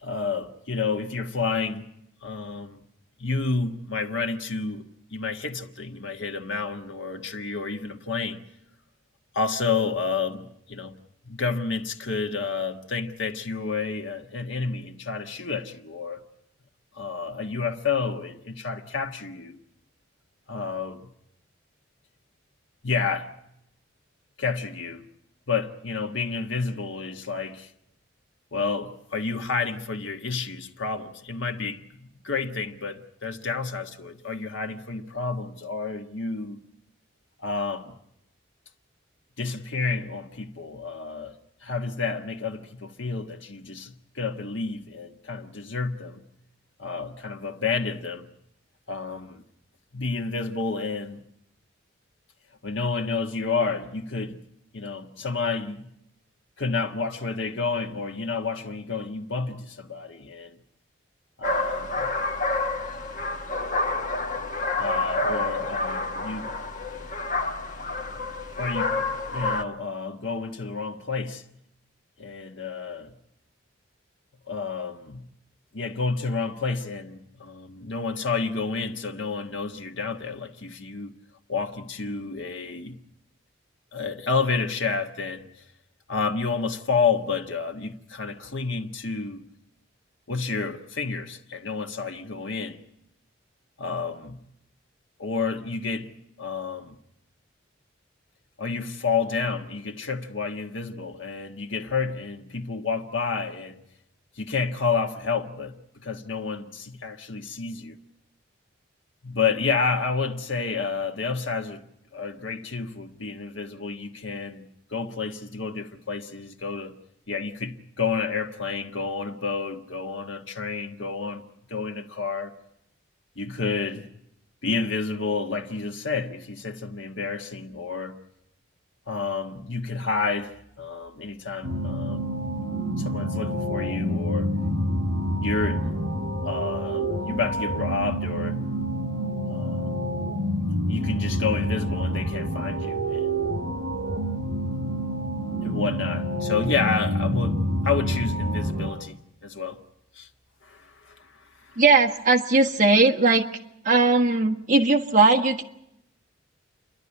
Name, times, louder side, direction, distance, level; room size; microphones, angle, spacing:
voice 1, 0.0-1.9 2.2-2.8 3.2-4.8 5.1-8.4 9.3-10.9 11.2-16.2 16.9-19.6 20.5-21.1 22.8-23.3 24.4-25.1 25.5-27.7 28.5-36.6 37.4-37.9 39.4-41.3 41.6-46.2 46.8-48.3 48.9-49.4 49.9-51.2 52.6-54.4 54.7-55.9 56.6-60.6 61.4-62.1 64.8-66.5 68.6-71.4 72.2-73.1 74.5-75.3 75.7-81.1 81.5-83.0 83.9-85.5 86.1-89.4 90.3-92.8 93.8-94.4 95.2-97.0 98.6-103.8 104.4-108.0 109.2-111.8 112.1-114.6 114.9-116.9 117.3-121.4 121.7-122.5 123.3-124.1 124.6-128.2 129.1-132.2 133.0-134.5 135.4-136.0 136.4-138.6 139.5-140.1 140.9-143.3 145.6-147.6 147.8-149.2 149.4-149.8 150.1-150.3 150.6-151.8, left 4 dB, 70° left, 1.5 m, -30 dB
sound 1, 61.4-69.6, left 2 dB, 40° left, 1.3 m, -28 dB
sound 2, 131.6-148.9, equal, 65° right, 4.9 m, -27 dB
voice 2, 151.8-153.4 153.8-155.6, right 3 dB, 40° right, 1.6 m, -19 dB
29.5 x 12.0 x 9.8 m
head